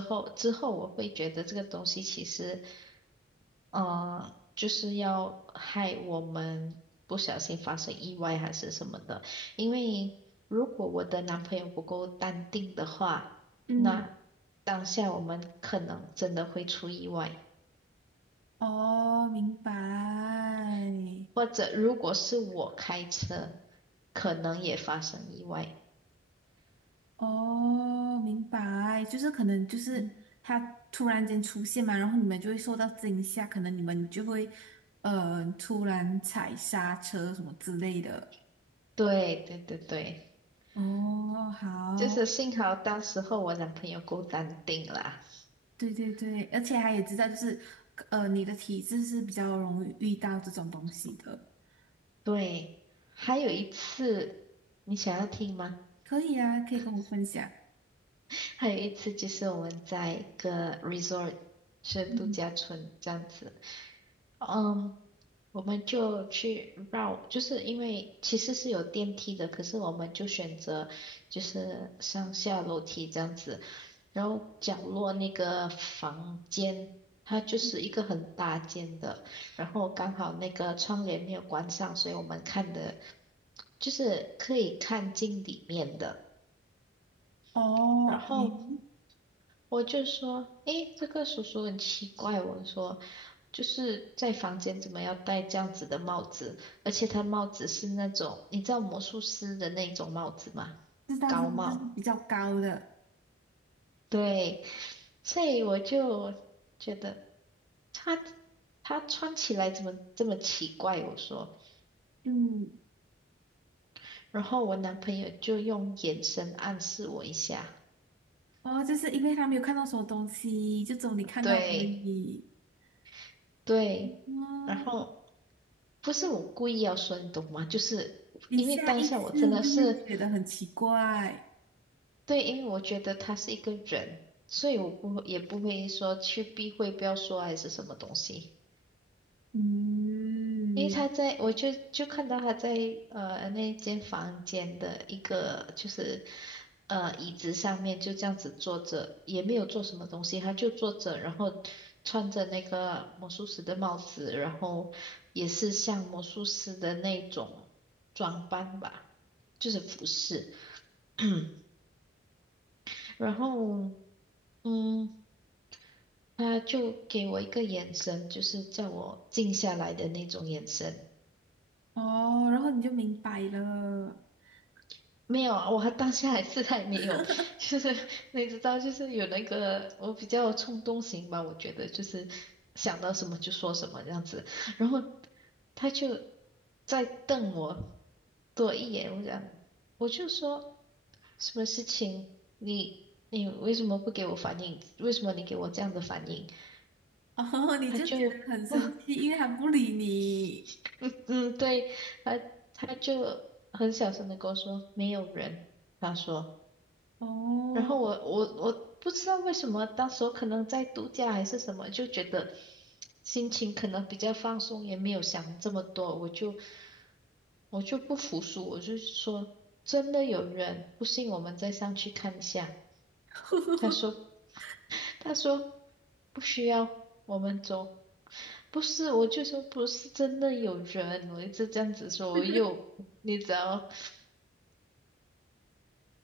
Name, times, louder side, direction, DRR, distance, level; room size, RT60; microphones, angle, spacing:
voice 1, 0.0-2.9 3.7-4.3 4.6-6.8 7.1-10.1 10.5-13.3 13.8-14.1 14.7-17.3 20.7-20.8 21.4-23.5 24.1-25.7 29.9-30.1 39.0-40.2 40.7-40.8 42.0-45.4 52.3-52.7 53.2-54.3 54.9-55.7 58.3-61.3 61.8-64.0 64.4-64.9 65.5-76.9 77.3-83.1 83.8-86.1 88.1-88.5 89.7-100.7 101.3-101.7 104.1-106.3 106.8-107.1 107.9-108.2 108.8-111.7 114.0-117.7 121.4-121.9 123.1-123.3 123.7-124.1 124.7-125.0 126.0-128.1 128.6-129.9 132.3-134.2 134.5-138.5 140.8-157.6 158.2-159.0 159.6-160.8 161.2-161.5 162.9-163.9 164.6-165.1 165.8-165.9 166.4-171.0 174.9-175.0 175.3-185.0 185.8-186.2 186.9-187.8 188.6-189.5 190.0-190.6 191.4-192.2 192.6-192.9 193.3-196.8 197.9-198.3 198.7-198.9 200.4-200.7 201.0-202.4 202.7-203.4 203.7-205.6 206.0-206.4 207.7-208.7 209.0-212.9 213.2-217.0 217.7-219.5 219.9-222.7 223.8-224.1 224.5-225.6 226.3-226.9 227.3-227.9 228.3-232.7 233.2-234.2, right 2 dB, 20° right, 6 dB, 1.2 m, -33 dB
voice 2, 13.7-14.0 18.6-21.3 27.2-30.1 30.4-38.2 40.8-42.2 45.8-47.8 48.1-51.4 56.1-57.5 62.1-62.4 77.6-77.7 87.5-88.8 101.1-102.8 112.2-112.7 118.6-122.4 124.3-124.9 128.5-131.4 139.5-141.1 172.0-174.2 174.5-174.6 176.9-177.5 197.4-200.6 207.2-207.9 223.3-224.0 224.6-224.8 232.3-232.6, right 4 dB, 90° right, 6 dB, 0.6 m, -31 dB
23.5 x 13.5 x 3.7 m, 0.79 s
head